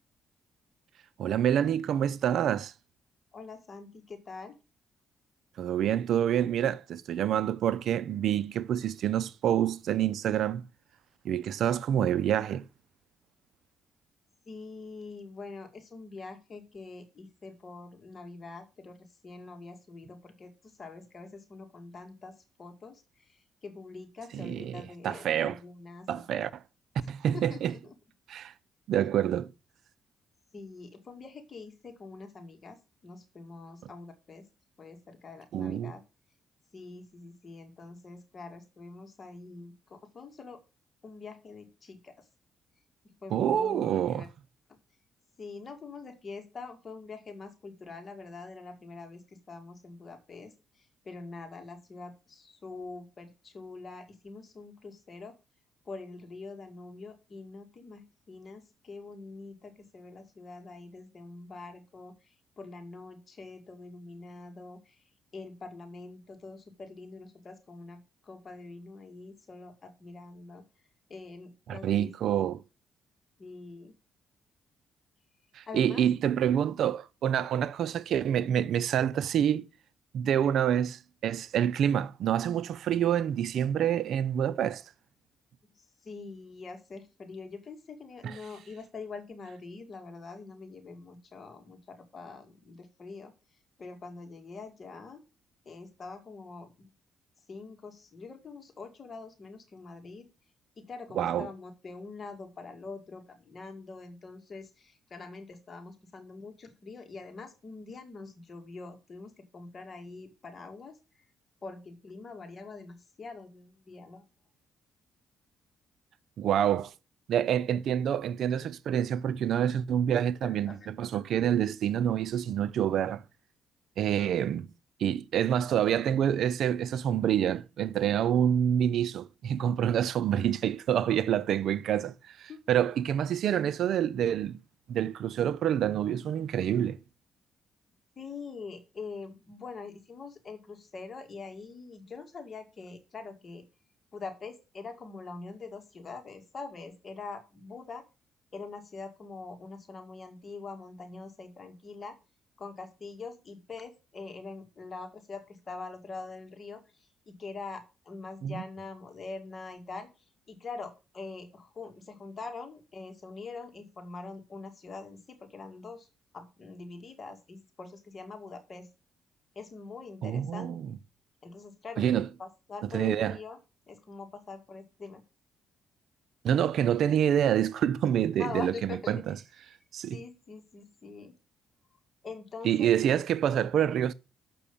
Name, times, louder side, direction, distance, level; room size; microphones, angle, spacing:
voice 1, 1.2-2.7 5.6-10.7 11.2-12.6 24.3-25.6 26.1-26.5 27.1-27.7 28.3-28.5 28.9-29.5 35.5-35.9 43.3-44.3 71.7-72.6 75.5-79.6 80.1-84.8 88.2-88.4 101.2-101.5 116.4-116.9 117.3-123.2 124.0-124.7 125.0-134.6 134.9-137.0 158.4-158.6 170.2-170.9 172.0-172.3 172.8-173.4 176.4-179.3 179.9-180.2 182.6-184.1, right 10 dB, 70° right, 0.5 m, -27 dB
voice 2, 3.3-4.6 14.5-22.3 22.6-26.2 27.3-28.0 30.5-32.8 33.0-34.4 34.8-36.0 36.7-40.6 41.0-42.2 43.0-44.3 45.4-55.3 55.9-65.0 65.3-70.6 71.1-72.1 73.4-73.9 75.7-76.0 85.8-93.3 93.8-95.2 95.7-96.9 97.5-100.3 100.8-111.0 111.6-114.2 118.5-118.7 120.4-120.9 132.5-132.6 138.2-143.7 144.1-148.0 148.5-152.2 152.6-160.1 160.5-166.1 166.3-168.9 169.6-170.8 171.4-173.6 173.9-175.2 178.4-179.2 180.1-181.3 182.2-182.9, left 4 dB, 40° left, 2.2 m, -44 dB
7.0 x 6.0 x 7.0 m
cardioid pair, 90°, 0 cm